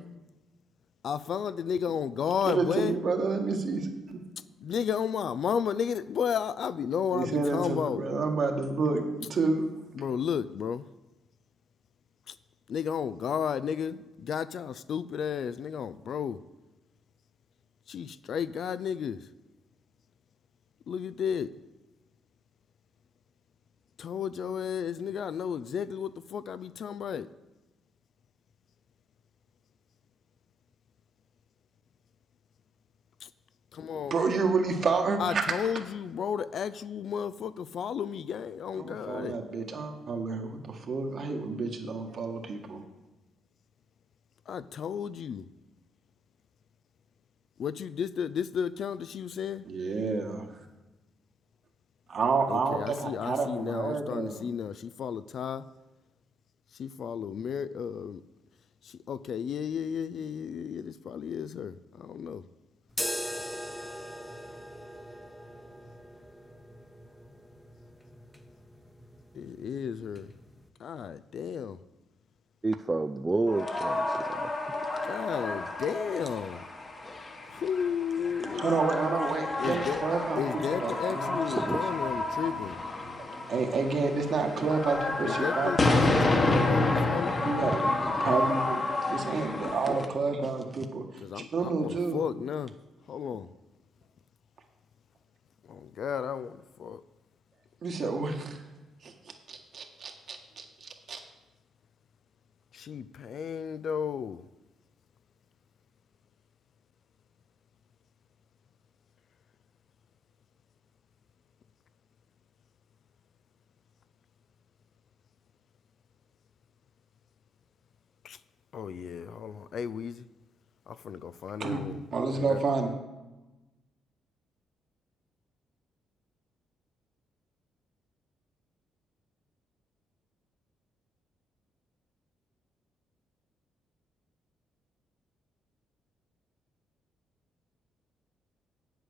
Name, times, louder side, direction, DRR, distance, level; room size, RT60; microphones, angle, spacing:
voice 1, 1.0-3.0 4.6-8.0 10.0-10.8 12.7-16.4 17.9-19.2 20.9-21.5 24.0-27.3 33.7-34.1 35.2-39.4 44.5-45.5 47.6-49.7 52.5-55.6 56.8-58.2 59.1-62.4 69.4-70.3 70.8-71.8 75.1-76.6 77.5-78.8 79.6-80.0 80.4-82.8 85.2-87.4 91.2-92.7 93.1-93.5 95.7-97.0 102.7-104.4 118.2-118.4 118.7-120.2 120.9-121.9 122.5-122.6, left 7 dB, 60° left, 15 dB, 0.4 m, -33 dB
voice 2, 2.4-4.2 7.1-9.6 34.1-35.4 38.7-42.8 49.6-50.7 52.1-54.4 78.4-81.4 83.2-85.7 87.4-92.2 97.8-98.6 99.0-101.2 121.6-121.8 122.1-123.0, right 4 dB, 55° right, 3 dB, 1.7 m, -30 dB
sound 1, 62.9-70.7, equal, 5° left, 0.9 m, -41 dB
voice 3, 72.6-74.8 81.4-81.9 84.6-84.7 89.8-90.0 90.4-90.5 90.8-90.9, right 2 dB, 20° right, 8 dB, 0.4 m, -31 dB
sound 2, 73.5-90.1, left 2 dB, 30° left, 1.2 m, -30 dB
8.3 x 7.9 x 6.4 m, 1.1 s
cardioid pair, 90°, 0 cm